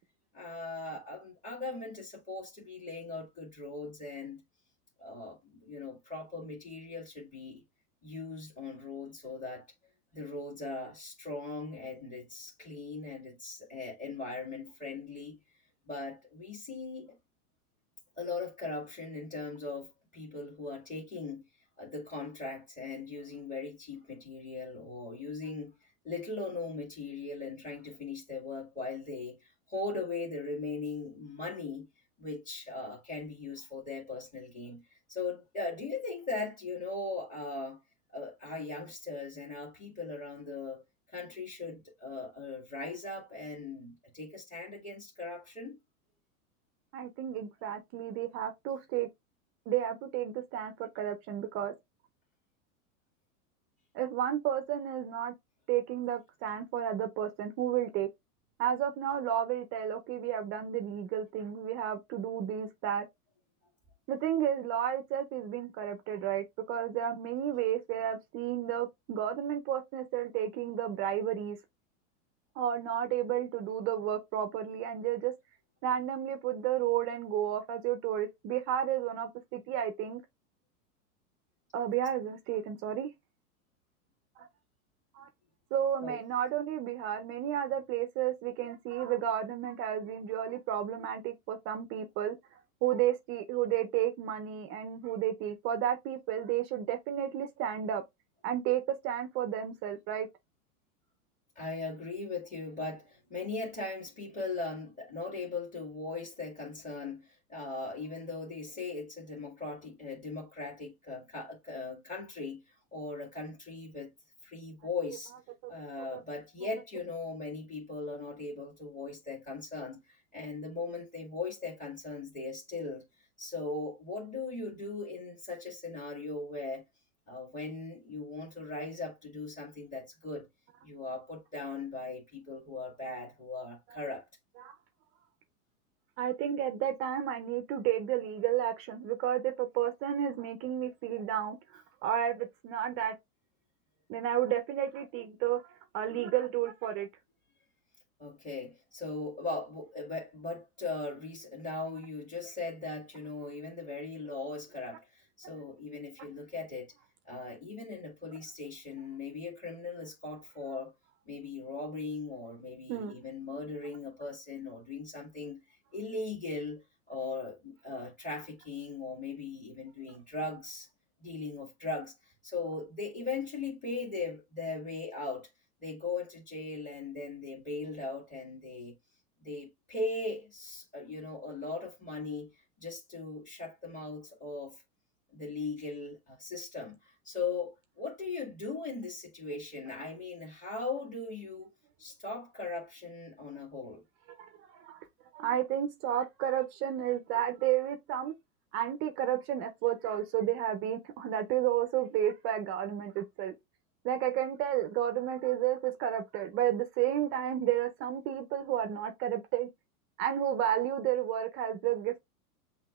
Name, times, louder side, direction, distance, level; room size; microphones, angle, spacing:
voice 1, 0.3-4.4 5.0-7.6 8.0-9.7 10.1-15.4 15.8-17.2 18.2-21.4 21.8-31.9 32.2-37.8 38.1-40.8 41.1-45.8 86.0-86.2 101.5-114.1 114.4-115.3 115.7-123.1 123.4-126.8 127.3-130.5 130.8-134.3 148.2-156.9 157.2-160.9 161.2-170.9 171.2-175.5 175.8-178.9 179.4-184.8 185.3-191.7 192.0-194.0, left 3 dB, 15° left, 1.5 m, -39 dB
voice 2, 46.9-49.1 49.7-51.7 53.9-55.3 55.7-58.1 58.6-63.1 64.1-71.6 72.6-75.3 75.8-80.2 81.7-83.1 85.1-85.3 85.7-92.4 92.8-98.0 98.4-100.3 116.1-116.2 134.6-134.7 136.2-143.1 144.1-145.6 145.9-147.1 162.9-163.1 194.4-195.0 195.3-198.3 198.7-203.5 204.0-209.7 210.2-212.2, right 11 dB, 30° right, 0.5 m, -32 dB
7.4 x 2.9 x 2.2 m
hypercardioid pair, 115°, 45 cm